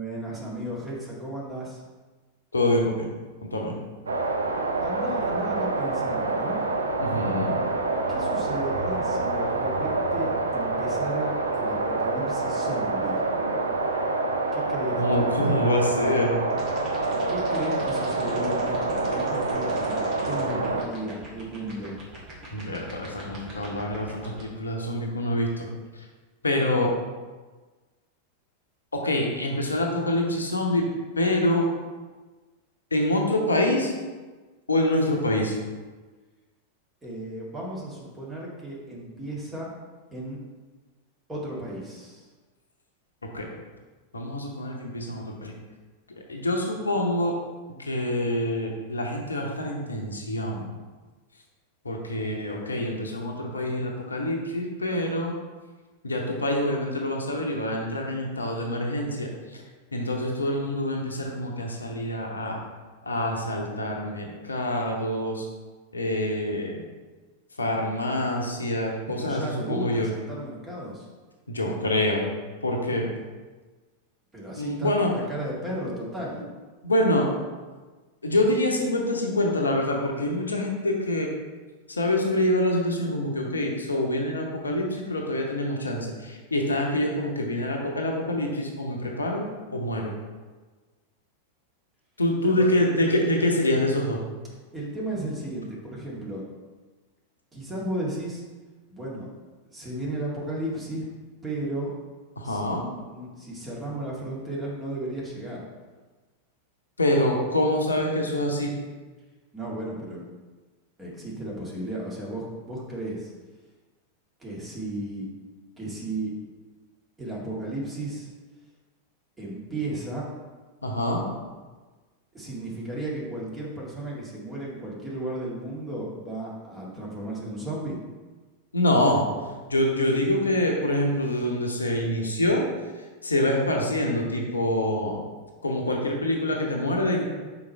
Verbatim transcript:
Buenas, amigo Hexa, ¿cómo andás? Todo bien, papi. Contame. Andaba, andaba pensando, ¿no? Ujú. ¿Qué sucedería si de repente empezara el apocalipsis zombie? ¿Qué crees que, ¿Cómo, cómo va a ser? qué crees que sucedería? ¿Qué, qué, cómo cambiaría el mundo? Verga, déjame acabar de ver las películas de zombies que no he visto. Pero, ok, empezó el apocalipsis zombie, pero ¿en otro país o en nuestro país? Eh, vamos a suponer que empieza en otro país. Ok, vamos a suponer que empieza en otro país. Yo supongo que la gente va a estar en tensión, porque, ok, empezó en otro país el apocalipsis, pero ya tu país obviamente lo va a saber y va a entrar en estado de emergencia. Entonces todo el mundo va a empezar como que a salir a, a, a asaltar mercados, eh, farmacias, Pero cosas así, ya hubo supongo que yo. asaltar mercados. Yo creo, porque, Pero así están bueno, a cara de perro total. bueno, yo diría cincuenta cincuenta la verdad, porque hay mucha gente que sabe sobrellevar la situación como que, ok, so viene el apocalipsis, pero todavía tenemos chance. Y están aquellos como que viene el apo- el apocalipsis, o me preparo o muero. ¿Tú, tú de qué, de qué, de qué serías de esos dos? El tema es el siguiente, por ejemplo, quizás vos decís, bueno, se viene el apocalipsis, pero Ajá. si, si cerramos la frontera no debería llegar. Pero, ¿cómo sabes que eso es así? No, bueno, pero existe la posibilidad. O sea, vos, vos crees que si, que si el apocalipsis empieza, Ajá. significaría que cualquier persona que se muere en cualquier lugar del mundo va a transformarse en un zombie. No, yo, yo digo que, por ejemplo, de donde se inició, se va esparciendo, tipo, como cualquier película que te muerde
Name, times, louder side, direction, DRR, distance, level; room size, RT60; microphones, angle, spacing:
voice 1, 0.0-1.8 4.8-6.6 8.1-13.3 14.5-15.4 17.3-22.0 37.0-39.7 40.1-40.4 41.3-42.2 69.1-71.1 74.3-76.4 92.6-92.7 94.7-96.4 97.5-98.4 98.9-99.3 99.7-101.1 101.4-101.9 102.4-102.8 103.1-105.6 109.5-110.2 111.0-113.3 114.4-115.3 115.8-116.3 117.2-118.3 119.4-120.3 122.3-128.0, right 1 dB, 15° right, -5 dB, 1.9 m, -34 dB
voice 2, 2.5-3.1 3.4-3.8 7.0-7.5 15.0-16.4 22.5-25.7 26.4-26.9 28.9-30.9 31.2-31.7 32.9-33.9 34.7-35.6 43.2-43.5 44.1-45.5 46.3-47.4 47.8-50.7 51.8-55.3 56.0-59.6 59.9-62.6 63.0-65.5 65.9-66.9 67.6-70.1 71.5-72.3 72.6-73.1 74.6-75.1 76.8-77.3 78.2-81.3 81.9-90.1 92.2-94.2 102.4-102.8 107.0-108.7 120.8-121.3 128.7-129.2 129.7-132.6 133.2-135.2 135.6-137.2, left 1 dB, 75° left, 0 dB, 0.9 m, -26 dB
sound 1, 4.1-20.8, right 3 dB, 75° right, 0.5 m, -27 dB
sound 2, 16.5-24.4, right 2 dB, 35° right, 2.0 m, -42 dB
5.3 x 4.5 x 4.3 m, 1.3 s
figure-of-eight pair, 90°, 0 cm